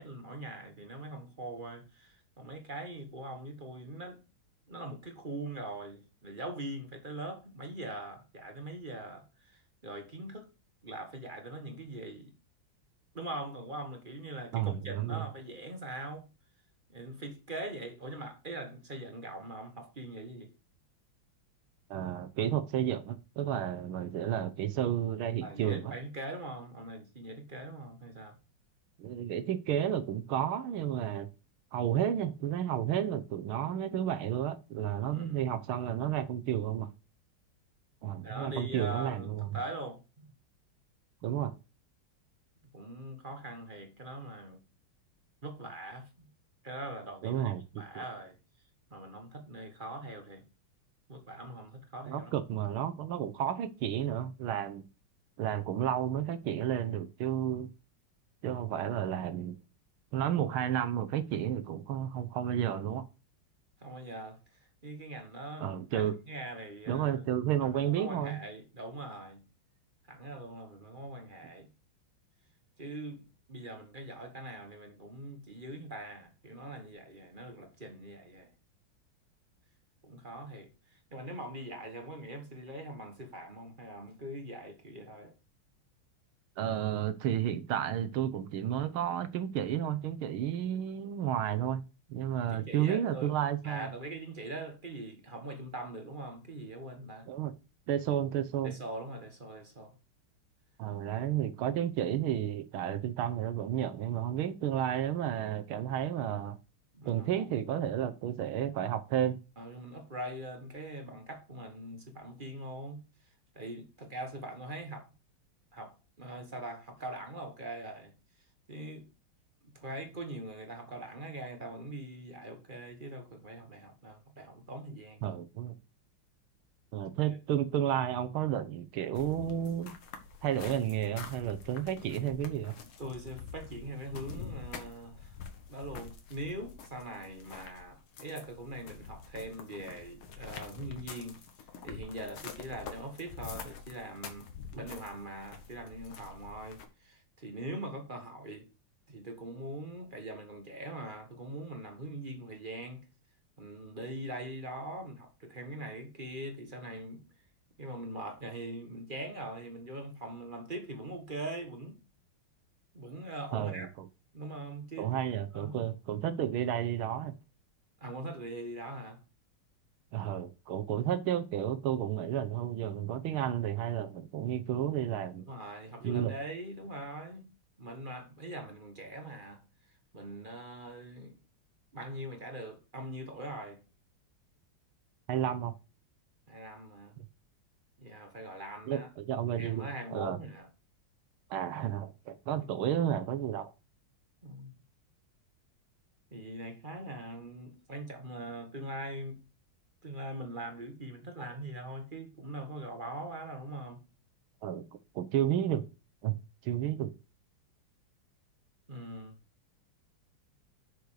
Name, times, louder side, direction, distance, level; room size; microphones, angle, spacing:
voice 1, 0.0-4.2 4.7-10.5 10.8-12.3 13.1-16.3 16.9-20.5 23.4-23.5 25.4-28.4 35.1-35.4 38.2-40.3 42.7-44.6 45.4-46.3 46.6-48.4 48.9-50.4 51.1-52.3 63.8-67.3 67.6-69.4 70.1-71.7 72.8-78.5 80.0-80.7 81.1-85.3 92.4-93.3 93.6-97.3 98.6-100.0 106.9-107.5 109.6-113.0 113.5-115.1 115.7-118.1 118.7-119.1 119.6-125.4 127.3-127.6 133.0-135.4 135.7-141.4 141.8-148.7 149.1-153.0 153.6-157.3 157.8-162.0 162.9-163.9 164.3-165.2 165.5-165.8 168.0-169.2 175.5-177.5 177.8-179.6 180.1-181.4 181.9-183.8 186.5-187.2 188.0-189.1 189.6-190.7 194.4-194.7 196.3-199.4 200.0-204.1 208.9-209.4, right 1 dB, 25° right, 1.3 m, -42 dB
voice 2, 14.5-15.3 21.9-25.9 29.0-31.3 31.7-36.9 38.0-39.5 41.2-41.5 47.2-48.0 52.1-54.8 55.4-57.7 58.4-59.6 60.1-63.1 65.6-66.1 66.9-68.4 86.6-91.8 92.1-93.9 97.3-97.5 97.9-98.8 100.8-106.6 107.1-109.4 125.2-125.8 126.9-129.9 130.4-132.7 163.5-164.1 165.0-167.3 170.1-175.4 176.0-176.3 185.3-185.7 187.2-187.3 188.9-190.4 191.5-193.7 204.6-204.8 205.2-205.8 206.2-206.3 206.6-207.1, right 10 dB, 80° right, 1.7 m, -32 dB
sound 1, 129.2-146.9, left 6 dB, 80° left, 2.1 m, -47 dB
6.7 x 6.6 x 4.8 m
omnidirectional pair, 2.3 m